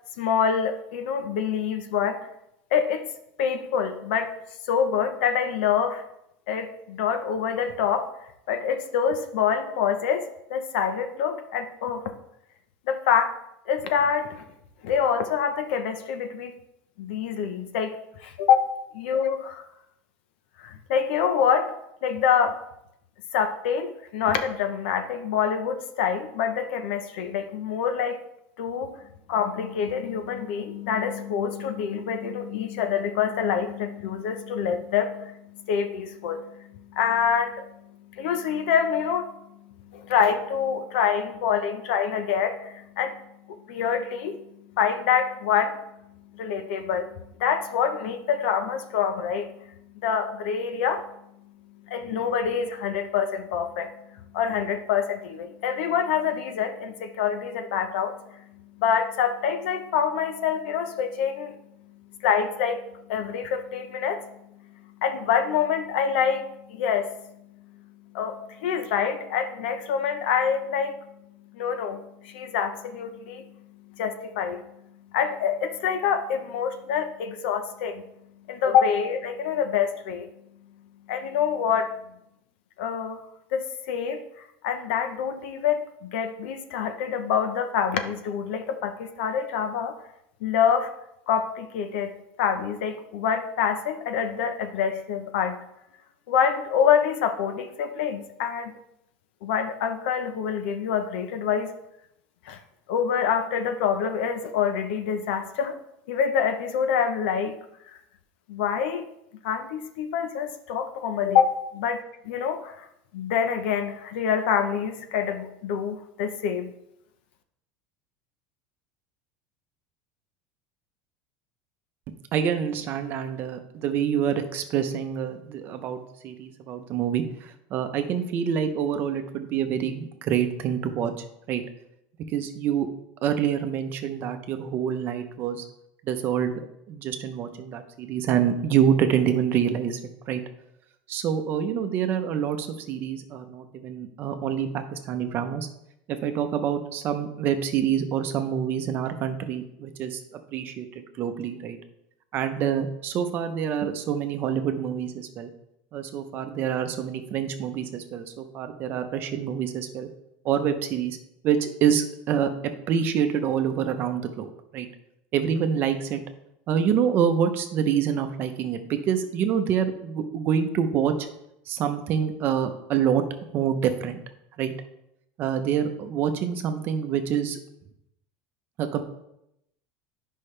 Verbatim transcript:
small, you know, believes one. It, it's painful, but so good that I love it, not over the top, but it's those small pauses, the silent look, and oh, the fact is that they also have the chemistry between these leads. Like you, like you know what? Like the subtle, not a dramatic Bollywood style, but the chemistry, like more like two complicated human beings that is forced to deal with you know each other because the life refuses to let them stay peaceful. And you see them, you know, trying to trying, falling, trying again, and weirdly find that one relatable. That's what makes the drama strong, right? The gray area, and nobody is one hundred percent perfect or one hundred percent evil. Everyone has a reason, insecurities and backgrounds. But sometimes I found myself, you know, switching slides like every fifteen minutes. And one moment I like, yes, uh, he is right. And next moment I like, no, no, she is absolutely justified. And it's like a emotional exhausting in the way, like, you know, the best way. And you know what? Uh, the same, and that don't even get me started about the families, dude. Like the Pakistani drama, love complicated families, like one passive and another aggressive aunt, one overly supporting siblings, and one uncle who will give you a great advice over after the problem is already disaster. Even the episode I'm like, why can't these people just talk normally? But you know, then again, real families kind of do the same. I can understand, and uh, the way you are expressing uh, the, about the series, about the movie, uh, I can feel like overall it would be a very great thing to watch, right? Because you earlier mentioned that your whole night was dissolved just in watching that series, and you didn't even realize it, right? So, uh, you know, there are a lots of series, uh, not even uh, only Pakistani dramas. If I talk about some web series or some movies in our country, which is appreciated globally, right? And uh, so far, there are so many Hollywood movies as well. Uh, so far, there are so many French movies as well. So far, there are Russian movies as well, or web series, which is uh, appreciated all over around the globe, right? Everyone likes it. Uh, you know uh, what's the reason of liking it? Because you know they are g- going to watch something uh, a lot more different, right? Uh, they are watching something which is a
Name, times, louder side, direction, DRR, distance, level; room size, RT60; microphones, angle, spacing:
voice 1, 0.2-2.2 2.7-3.1 3.4-4.3 4.7-6.0 6.5-8.1 8.5-12.0 12.9-13.4 13.7-14.4 14.8-16.5 17.0-18.6 18.9-19.6 20.6-21.7 22.0-22.6 23.3-28.2 28.6-28.9 29.3-36.7 36.9-37.7 38.2-39.3 39.9-43.2 43.7-44.4 44.8-45.8 46.3-47.1 47.4-49.5 50.0-51.0 51.9-53.9 54.3-58.1 58.8-61.6 62.2-62.8 63.1-64.3 65.0-67.1 68.1-71.0 71.5-73.4 74.0-74.6 75.1-78.0 78.5-80.3 81.1-82.0 82.8-83.2 83.5-84.2 84.6-89.9 90.4-90.9 91.3-95.6 96.3-98.7 99.4-101.7 102.5-102.6 102.9-105.7 106.1-107.6 108.5-109.0 109.4-112.9 113.1-116.7, left 7 dB, 85° left, 7 dB, 0.9 m, -26 dB
voice 2, 122.3-131.6 132.3-132.9 133.2-135.6 136.0-136.5 136.9-140.0 140.3-140.4 141.1-145.7 146.1-150.9 151.2-151.8 152.3-155.5 155.9-160.1 160.4-161.2 161.4-162.5 162.9-164.9 165.3-166.2 166.7-171.1 171.7-173.2 173.5-174.2 174.6-174.7 175.4-177.6 178.8-179.0, right 8 dB, 40° right, 8 dB, 0.8 m, -26 dB
10.5 x 5.5 x 3.3 m, 0.81 s
cardioid pair, 160°, 6 cm